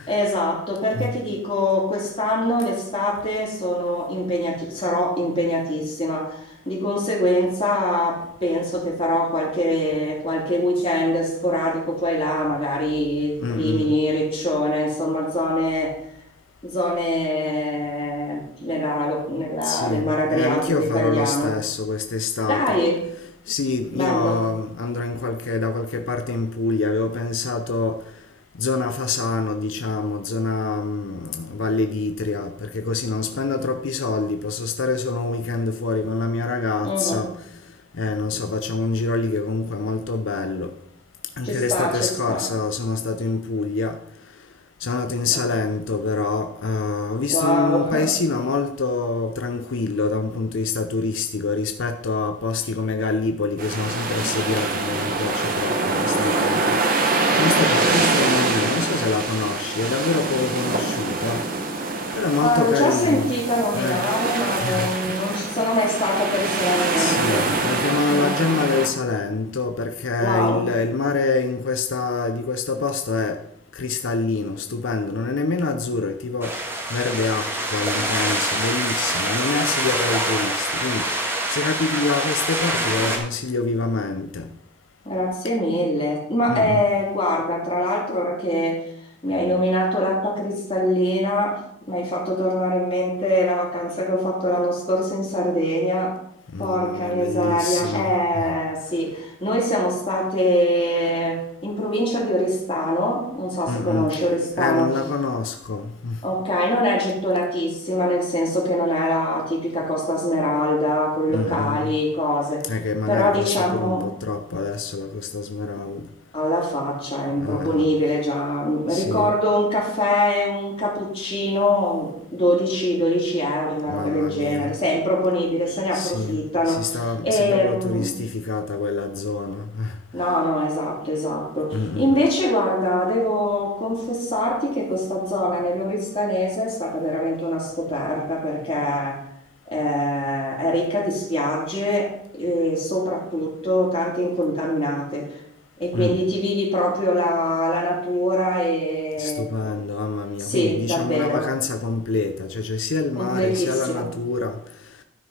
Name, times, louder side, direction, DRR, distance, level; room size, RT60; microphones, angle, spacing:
voice 1, 0.1-16.0 16.6-21.5 22.4-23.0 23.9-24.4 36.8-37.2 41.4-42.5 45.3-45.4 47.3-48.1 57.8-58.0 62.4-67.5 68.1-68.3 70.2-70.6 85.0-88.8 89.2-96.2 96.6-104.9 106.2-112.7 113.1-114.1 116.3-126.9 127.2-128.1 130.1-139.2 139.7-145.4 145.8-149.7 150.4-151.5 153.2-154.1, left 1 dB, 30° left, -3 dB, 2.9 m, -23 dB
voice 2, 13.4-13.9 19.6-22.8 23.5-28.0 28.6-37.3 38.0-40.7 41.4-44.0 44.8-56.8 57.3-61.4 62.1-63.3 63.7-64.1 64.6-65.2 66.9-73.4 73.8-76.5 76.9-81.0 81.5-84.5 86.5-86.8 96.5-98.5 103.7-104.1 104.5-106.2 111.3-111.9 112.6-116.1 117.4-117.9 118.9-119.3 123.9-124.7 125.9-126.4 126.7-130.0 131.7-132.2 145.9-146.2 149.2-154.6, left 4 dB, 75° left, 7 dB, 0.6 m, -26 dB
sound 1, 53.6-68.9, right 3 dB, 45° right, 1.2 m, -24 dB
sound 2, 76.4-83.2, right 1 dB, 10° right, 1.5 m, -25 dB
12.5 x 4.8 x 5.6 m, 0.72 s
head